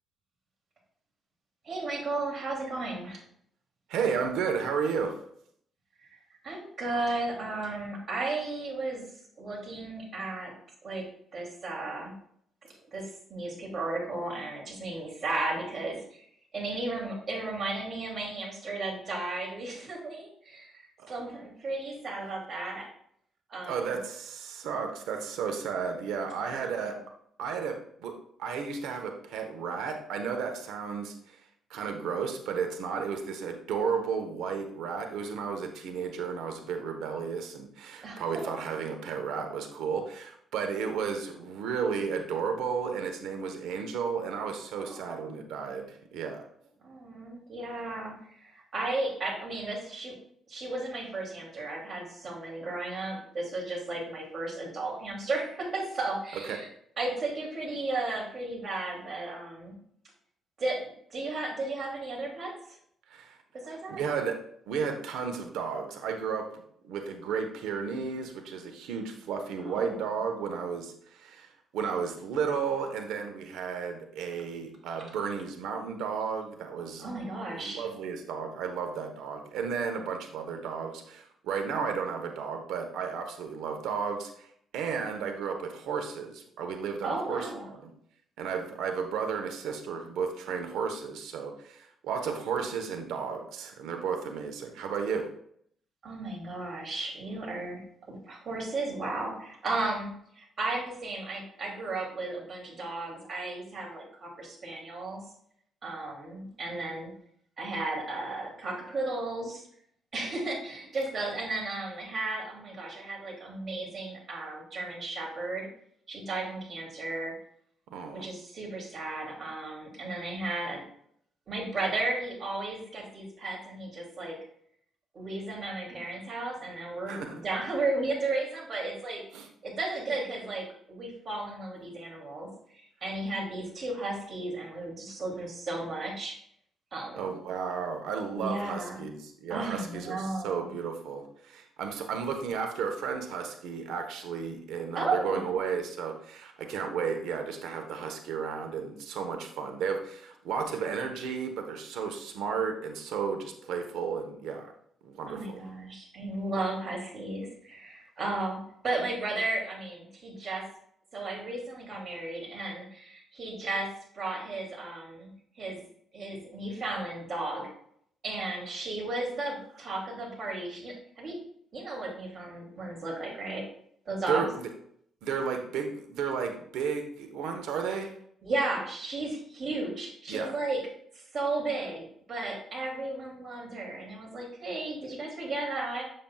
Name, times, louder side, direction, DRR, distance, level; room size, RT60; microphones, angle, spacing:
voice 1, 1.6-3.2 6.4-9.1 9.4-10.5 10.8-11.0 11.3-12.1 12.9-16.2 16.5-22.9 23.5-24.0 26.4-26.9 38.0-38.3 44.7-45.3 46.8-50.1 50.5-56.7 57.0-59.8 60.6-60.8 61.1-62.8 63.6-64.0 69.6-70.0 77.0-77.9 87.0-87.7 96.0-97.8 98.1-105.2 105.8-107.1 107.6-109.6 110.1-115.7 116.1-117.3 118.1-120.8 121.5-124.4 125.1-129.2 129.6-136.4 136.9-137.3 138.4-139.0 139.5-140.7 144.9-145.5 155.3-160.6 161.1-163.9 164.1-165.8 166.1-167.7 168.2-171.4 171.7-173.6 174.0-174.5 178.4-180.8 181.1-186.0, right 2 dB, 50° right, -1 dB, 2.8 m, -34 dB
voice 2, 3.9-5.2 21.0-21.1 23.7-26.9 27.4-28.1 28.4-31.4 31.7-46.4 56.5-56.6 63.1-63.4 63.9-64.4 64.7-77.1 77.5-84.5 84.7-87.9 88.4-95.3 117.9-118.2 127.1-127.3 129.3-129.5 137.2-154.7 155.0-155.6 174.3-174.7 175.2-178.1 180.3-180.5, right 6 dB, 85° right, 5 dB, 1.1 m, -33 dB
7.6 x 7.2 x 2.4 m, 0.68 s
cardioid pair, 90°, 0 cm